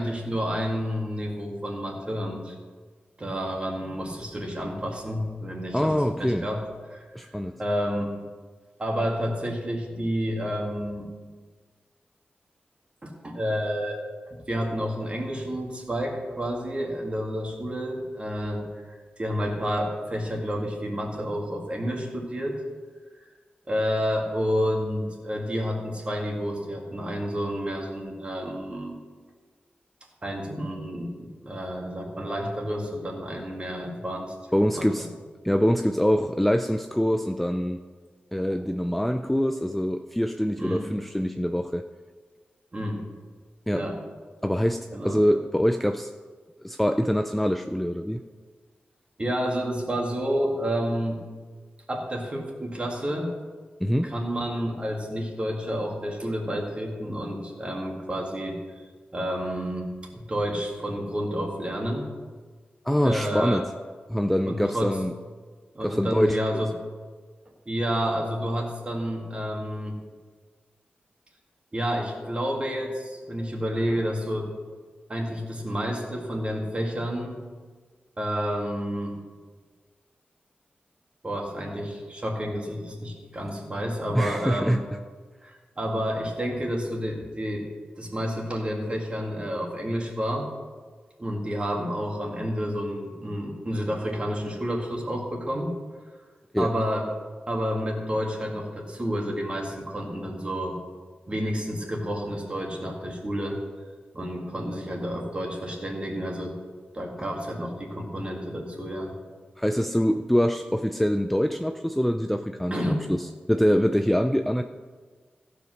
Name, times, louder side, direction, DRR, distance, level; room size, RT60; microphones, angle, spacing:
voice 1, 0.0-2.5 3.2-7.0 7.6-8.2 8.8-11.1 13.0-14.0 14.5-22.6 23.2-23.3 23.7-29.0 30.2-34.3 34.7-34.9 40.6-40.8 42.7-43.1 43.7-44.0 44.9-45.2 49.2-51.2 51.9-53.3 54.0-58.6 59.1-62.1 63.0-63.7 64.5-65.0 65.7-66.7 67.7-70.0 71.7-74.5 75.1-77.4 78.2-79.2 81.2-84.8 85.4-87.7 88.0-90.5 91.2-95.7 96.6-97.1 97.5-100.8 101.3-103.6 104.1-106.6 106.9-109.1 112.7-112.9, equal, 30° right, 0 dB, 2.1 m, -30 dB
voice 2, 5.7-6.5 7.1-7.6 34.5-35.1 35.4-37.8 38.3-41.8 43.7-43.9 44.4-46.1 46.6-48.2 53.8-54.1 62.8-63.7 64.1-65.2 65.8-66.6 84.1-84.8 96.5-96.7 109.6-114.6, equal, 5° left, 6 dB, 0.4 m, -24 dB
15.0 x 5.1 x 6.3 m, 1.5 s
wide cardioid pair, 110°, 4 cm